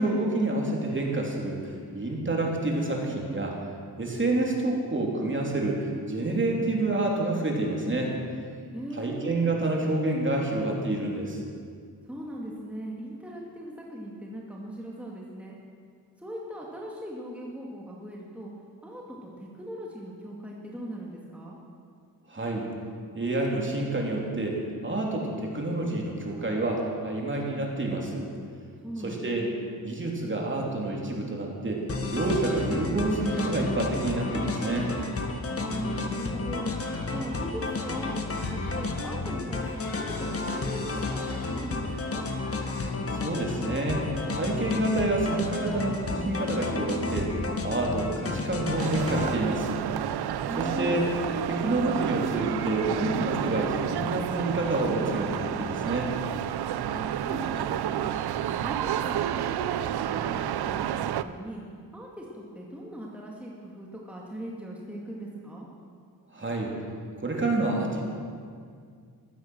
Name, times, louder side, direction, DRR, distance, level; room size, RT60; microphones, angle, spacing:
voice 1, 0.0-3.6 4.0-8.1 9.0-11.4 22.3-22.7 23.1-24.6 24.8-28.3 29.0-29.4 29.8-31.8 32.1-34.9 43.1-44.0 44.3-47.3 47.6-49.9 50.6-51.1 51.5-56.1 66.3-66.7 67.2-68.0, right 2 dB, 30° right, -1 dB, 3.3 m, -28 dB
voice 2, 8.7-9.3 12.0-15.5 16.2-18.5 18.8-21.6 28.8-29.5 35.5-36.7 37.1-42.3 50.5-51.0 56.7-58.1 58.5-61.6 61.9-65.7, right 1 dB, 5° right, -3 dB, 2.3 m, -39 dB
sound 1, 31.9-49.4, left 3 dB, 35° left, 1.6 m, -32 dB
sound 2, 32.7-33.7 34.0-46.3, left 1 dB, 65° left, 4.9 m, -47 dB
sound 3, 48.8-61.2, right 11 dB, 80° right, 0.6 m, -30 dB
15.5 x 12.5 x 6.3 m, 2.2 s
cardioid pair, 75°, 38 cm